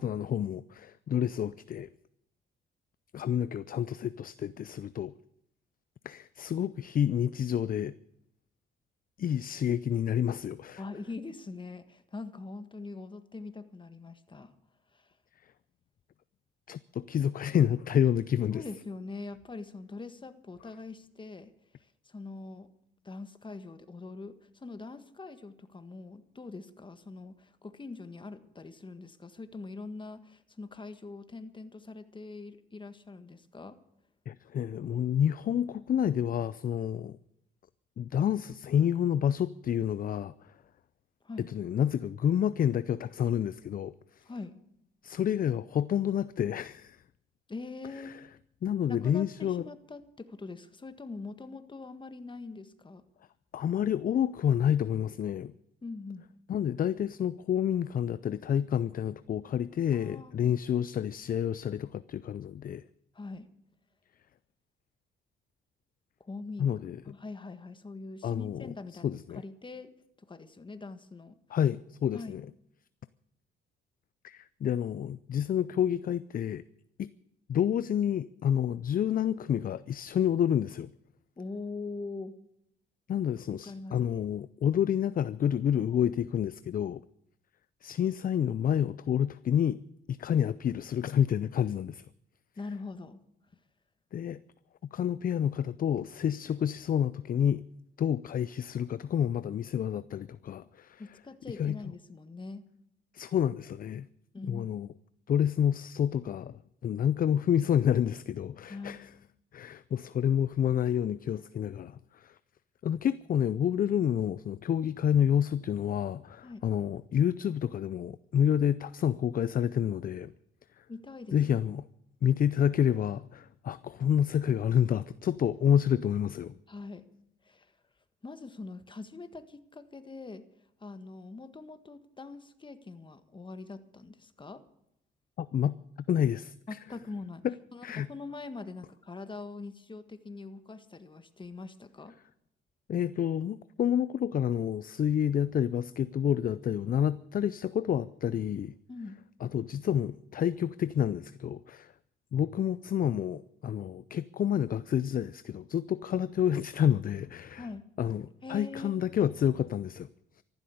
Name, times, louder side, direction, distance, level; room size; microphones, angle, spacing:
voice 1, 0.0-1.9 3.1-5.1 6.0-7.9 9.2-10.8 16.7-18.6 34.3-37.2 38.0-40.3 41.4-43.9 45.0-47.0 48.0-48.2 48.6-49.7 53.5-55.5 56.5-62.8 66.6-67.0 68.2-68.7 69.0-69.4 71.5-72.5 74.2-76.6 77.0-77.1 77.5-80.9 83.1-87.0 87.8-89.8 90.1-92.0 94.1-94.4 94.9-97.6 98.0-101.0 101.5-101.8 103.1-104.1 104.5-104.9 105.3-109.0 109.5-112.4 112.8-120.3 120.8-120.9 121.3-121.9 122.2-126.5 135.4-135.8 136.1-136.5 137.4-137.5 137.8-138.1 142.9-148.7 149.4-151.9 152.3-157.7 158.0-160.1, left 9 dB, 45° left, 0.5 m, -29 dB
voice 2, 10.8-14.5 14.9-15.1 18.5-21.5 21.8-22.7 23.0-33.8 41.2-41.5 44.2-44.5 47.5-48.1 48.9-53.0 55.8-56.3 59.9-60.6 63.1-63.5 66.2-66.7 67.0-69.9 70.2-71.4 72.1-72.4 81.4-82.3 83.6-84.2 92.6-93.2 101.0-102.6 104.3-104.7 108.6-109.0 116.4-116.6 120.9-121.6 126.7-127.0 127.4-127.7 128.2-130.5 130.8-134.6 136.7-137.4 137.7-142.1 148.9-149.2 157.6-157.9 158.4-158.9, left 3 dB, 25° left, 1.6 m, -43 dB
14.0 x 12.0 x 8.6 m
cardioid pair, 90°, 20 cm